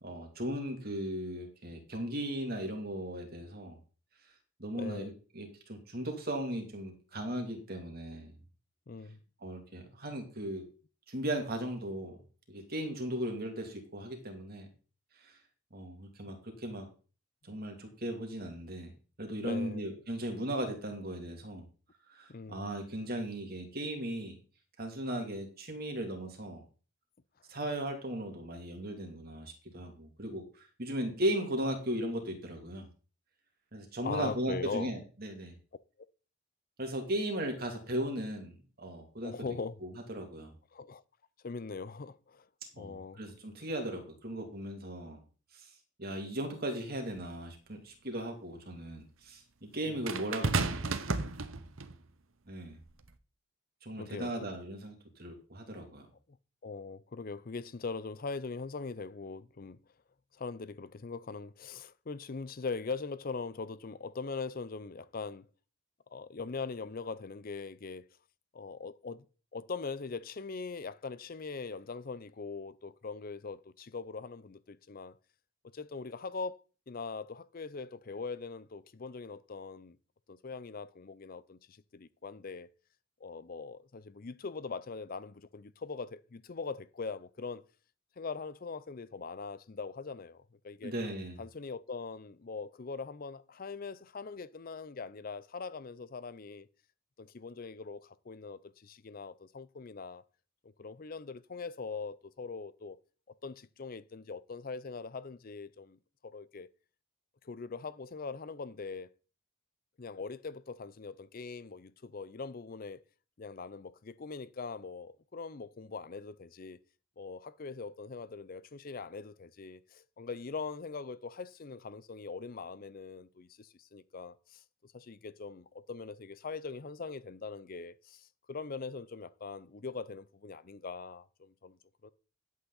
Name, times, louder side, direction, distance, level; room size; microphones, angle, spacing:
voice 1, 0.0-3.8 4.6-8.4 9.4-10.7 11.1-12.2 12.5-14.7 15.2-15.4 15.7-16.9 17.4-21.6 22.1-24.4 24.8-26.6 27.5-32.9 33.7-35.6 36.8-39.3 39.8-40.5 42.8-45.2 45.5-50.8 52.5-52.8 53.8-56.1 90.8-91.4, right 1 dB, 45° right, 2.7 m, -37 dB
voice 2, 4.7-5.1 8.9-9.2 19.4-19.8 22.3-22.7 34.0-34.9 39.2-39.8 40.7-41.0 41.4-42.5 42.8-43.2 49.8-50.2 54.0-54.3 56.6-59.8 60.3-65.5 66.1-68.1 68.5-69.2 69.5-75.1 75.7-80.0 80.3-82.7 83.2-87.6 88.2-90.9 91.4-96.7 97.2-100.2 100.8-103.0 103.4-106.0 106.2-106.7 107.4-109.1 110.0-113.0 113.4-116.8 117.2-124.6 124.9-132.1, left 4 dB, 45° left, 0.5 m, -41 dB
sound 1, 47.2-47.3 50.1-52.0 52.9-53.1, right 3 dB, 75° right, 1.0 m, -32 dB
11.5 x 8.5 x 4.0 m
head